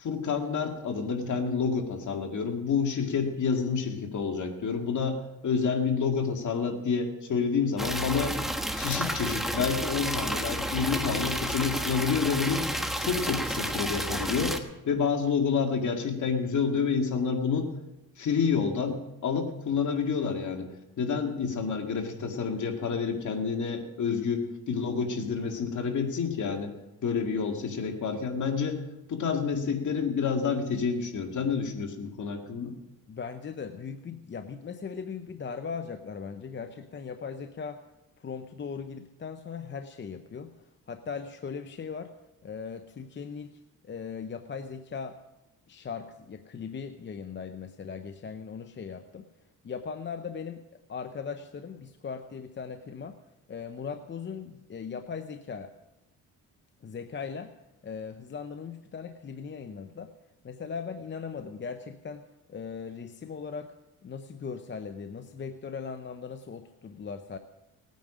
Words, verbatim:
Furkan Mert adında bir tane logo tasarla diyorum. Bu şirket bir yazılım şirketi olacak diyorum. Buna özel bir logo tasarla diye söylediğim zaman bana ışık çekici, belki on tane, belki yirmi tane seçenek kullanılıyor ve bunu çok çok çok oluyor. Ve bazı logolar da gerçekten güzel oluyor ve insanlar bunu free yoldan alıp kullanabiliyorlar yani. Neden insanlar grafik tasarımcıya para verip kendine özgü bir logo çizdirmesini talep etsin ki yani böyle bir yol seçenek varken? Bence bu tarz mesleklerin biraz daha biteceğini düşünüyorum. Sen ne düşünüyorsun bu konu hakkında? Bence de büyük bir ya bitmese bile büyük bir darbe alacaklar bence. Gerçekten yapay zeka promptu doğru girdikten sonra her şey yapıyor. Hatta şöyle bir şey var. Ee, Türkiye'nin ilk e, yapay zeka şarkı ya klibi yayındaydı mesela. Geçen gün onu şey yaptım. Yapanlar da benim arkadaşlarım. Bisquart diye bir tane firma. Ee, Murat Boz'un e, yapay zeka zekayla e, hızlandırılmış bir tane klibini yayınladılar. Mesela ben inanamadım. Gerçekten e, resim olarak nasıl görselledi, nasıl vektörel anlamda nasıl oturtturdular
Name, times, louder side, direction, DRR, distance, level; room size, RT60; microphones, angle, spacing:
voice 1, 0.0-8.4 8.8-12.6 13.0-14.6 14.9-17.7 18.2-20.7 21.0-26.7 27.0-28.8 29.1-32.7, left 5 dB, 50° left, 4 dB, 2.1 m, -28 dB
sound 1, 7.8-14.6, equal, ahead, 1.2 m, -31 dB
voice 2, 33.1-37.8 38.2-40.5 40.9-42.1 42.4-43.6 43.8-45.2 45.7-49.3 49.6-50.6 50.9-53.2 53.5-55.7 56.8-57.5 57.8-60.1 60.4-62.2 62.5-63.7 64.0-67.4, left 6 dB, 30° left, 8 dB, 0.7 m, -38 dB
18.5 x 9.3 x 5.0 m, 0.97 s
cardioid pair, 95°, 37 cm